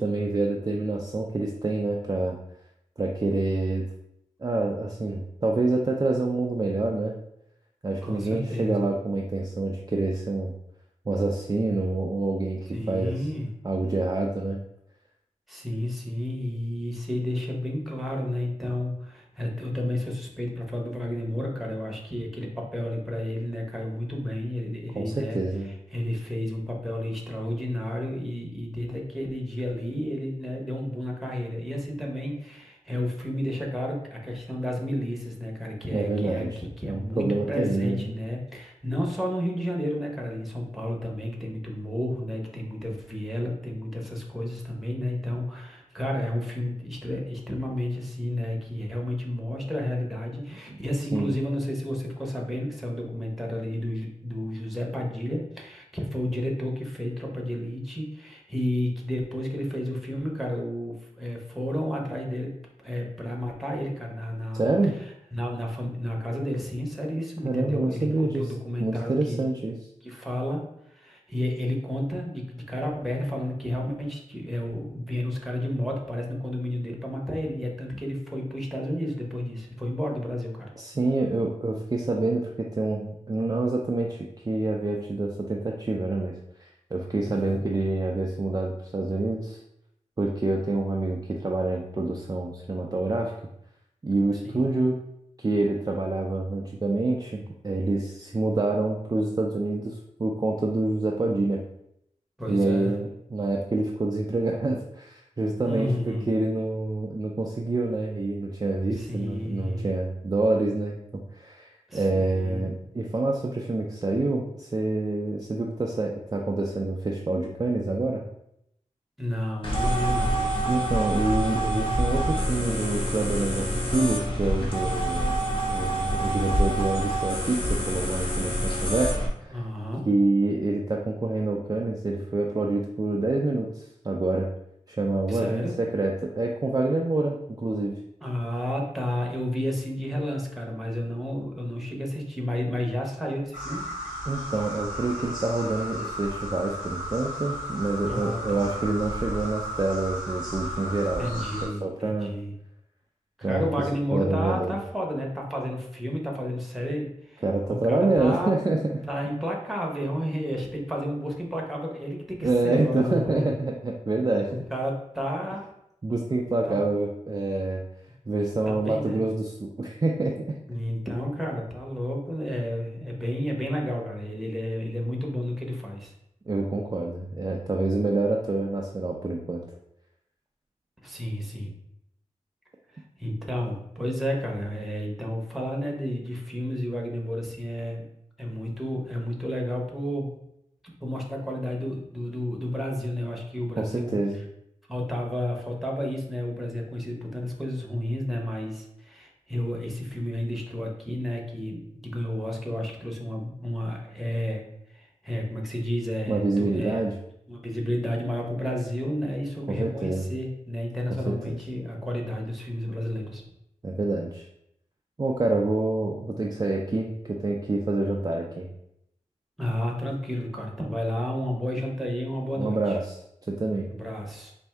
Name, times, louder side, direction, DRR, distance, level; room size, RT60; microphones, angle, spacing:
voice 1, 0.0-2.4 3.0-3.8 4.4-7.1 7.8-10.5 11.1-12.6 12.9-13.3 13.6-14.6 25.0-25.7 35.9-36.5 36.9-38.1 50.5-50.8 51.1-51.3 64.5-64.9 67.4-68.5 68.8-69.7 80.8-86.3 86.6-89.6 90.2-93.3 94.0-95.0 95.4-101.6 102.5-111.0 111.3-118.2 120.7-125.4 125.7-129.6 130.1-134.5 134.9-138.0 144.3-151.4 151.8-152.3 153.4-153.6 154.1-154.8 157.4-158.8 162.4-164.6 166.0-167.8 168.3-170.6 176.5-179.6 193.8-194.5 206.3-207.1 209.7-210.3 211.5-211.6 213.8-214.5 215.2-218.7 222.6-223.9, right 2 dB, 30° right, 0 dB, 0.4 m, -27 dB
voice 2, 8.0-8.8 12.7-13.5 15.5-25.4 25.9-62.6 62.8-64.6 65.3-69.4 70.0-80.7 87.2-87.6 94.4-94.6 102.4-103.0 105.7-106.3 108.9-109.9 111.9-112.6 119.2-120.5 129.5-130.1 135.3-135.8 138.2-143.9 148.1-148.8 151.2-152.5 153.4-157.4 157.7-158.6 159.1-163.5 164.5-165.6 166.7-166.9 168.7-169.2 170.7-176.1 181.0-181.7 182.9-188.1 188.4-190.4 191.0-194.1 194.9-207.0 207.5-213.4 219.6-223.0 223.9-224.5, left 1 dB, ahead, -1 dB, 0.9 m, -31 dB
sound 1, 119.6-129.3, right 1 dB, 40° left, 0.9 m, -26 dB
sound 2, 143.5-151.7, equal, 80° left, 1.0 m, -34 dB
4.3 x 2.6 x 3.4 m, 0.78 s
wide cardioid pair, 100°, 13 cm